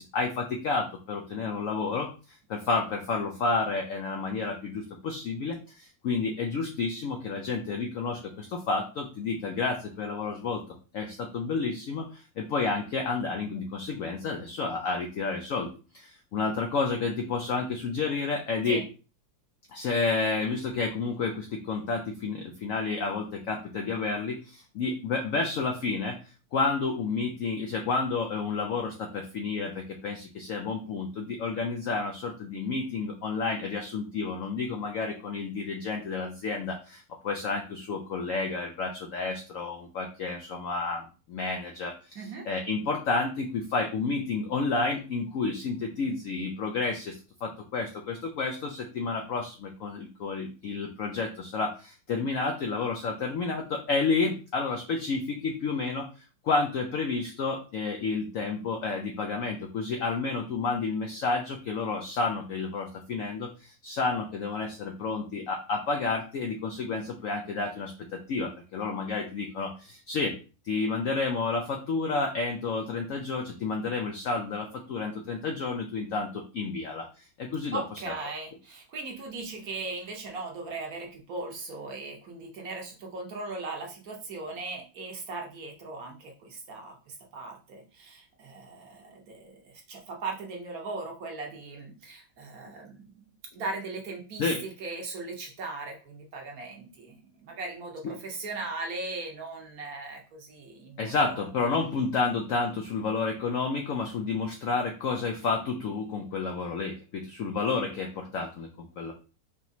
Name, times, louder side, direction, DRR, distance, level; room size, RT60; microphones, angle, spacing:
voice 1, 0.0-2.1 2.5-10.6 10.9-18.8 19.7-26.2 26.5-42.2 42.5-56.1 56.4-70.3 70.6-77.1 77.4-77.8 94.4-94.6 101.0-108.7 109.0-109.1, left 4 dB, 75° left, 2 dB, 0.7 m, -30 dB
voice 2, 77.7-93.2 93.5-101.5, right 3 dB, 60° right, 1 dB, 1.2 m, -38 dB
5.0 x 2.9 x 2.6 m, 0.35 s
omnidirectional pair, 2.0 m